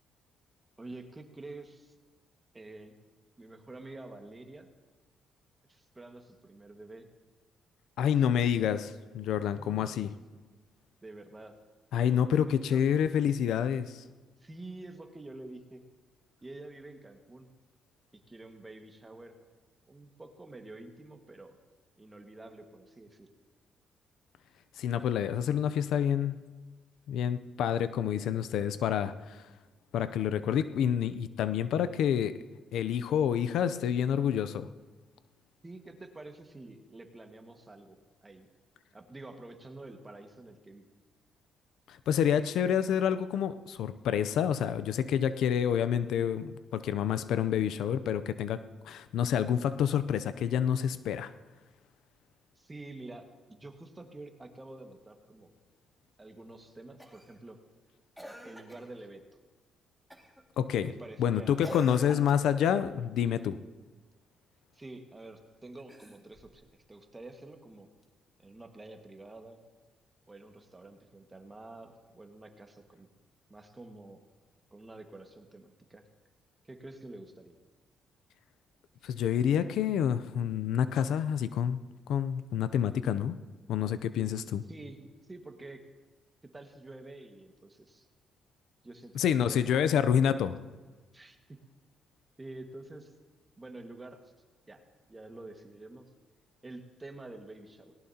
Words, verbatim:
Oye, ¿qué crees? Eh, mi mejor amiga Valeria está esperando a su primer bebé, Ay, no me digas, Jordan, ¿cómo así? de verdad. Ay, no, pero qué chévere, felicidades. Sí, es lo que yo le dije. Y ella vive en Cancún y quiere un baby shower un poco medio íntimo, pero inolvidable, por así decir. Sí, no, pues la idea es hacer una fiesta bien, bien padre, como dicen ustedes, para, para que lo recuerde y, y- y también para que el hijo o hija esté bien orgulloso. Sí, ¿qué te parece si le planeamos algo ahí? A- digo, aprovechando el paraíso en el que vive. Pues sería chévere hacer algo como sorpresa, o sea, yo sé que ella quiere, obviamente, cualquier mamá espera un baby shower, pero que tenga, no sé, algún factor sorpresa que ella no se espera. Sí, mira, yo justo aquí acabo de anotar como algunos temas, por ejemplo, el lugar del evento. Ok, ¿Qué te bueno, tú que parecería? conoces más allá, dime tú. Sí, a ver, tengo como tres opciones. ¿Te gustaría hacerlo como en una playa privada, o en un restaurante frente al mar, o en una casa con, más como con una decoración temática? ¿Qué crees que le gustaría? Pues yo diría que uh, una casa así con, con una temática, ¿no? O no sé qué pienses tú. Sí, sí, porque ¿qué tal si llueve? Y entonces yo siento que Sí, no, si sería... llueve se arruina todo. Sí, entonces, bueno, el lugar, ya, ya lo decidiremos. El tema del baby shower.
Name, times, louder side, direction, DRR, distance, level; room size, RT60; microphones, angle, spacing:
voice 1, 0.8-1.9 2.5-2.9 3.4-4.7 5.7-7.1 9.5-10.0 11.0-11.6 12.3-12.4 12.7-12.8 14.4-15.8 16.4-17.5 18.1-19.4 19.9-21.6 22.0-23.3 35.6-38.5 38.9-40.8 52.5-55.5 56.2-57.6 58.4-59.2 60.7-61.6 63.2-63.5 64.7-67.9 68.4-69.6 70.3-73.1 73.5-74.3 74.7-76.0 76.6-77.6 84.7-85.8 86.5-88.1 88.8-89.1 89.4-89.7 91.1-91.6 92.4-93.1 93.6-94.2 94.7-96.1 96.6-97.9, right 2 dB, 20° right, 4 dB, 1.7 m, -48 dB
voice 2, 8.0-10.1 11.9-14.0 24.8-26.4 27.1-29.5 29.9-32.4 32.7-34.7 41.9-51.3 60.6-60.9 61.2-63.6 79.0-81.8 82.1-83.4 83.7-84.6 89.1-90.6, left 9 dB, 80° left, 13 dB, 0.5 m, -28 dB
Cough, 57.0-57.4 58.2-58.9 60.1-60.4 61.6-62.7 65.8-66.6 68.0-68.1, equal, ahead, 2.1 m, -46 dB
18.5 x 18.0 x 2.9 m, 1.3 s
cardioid pair, 90°, 0 cm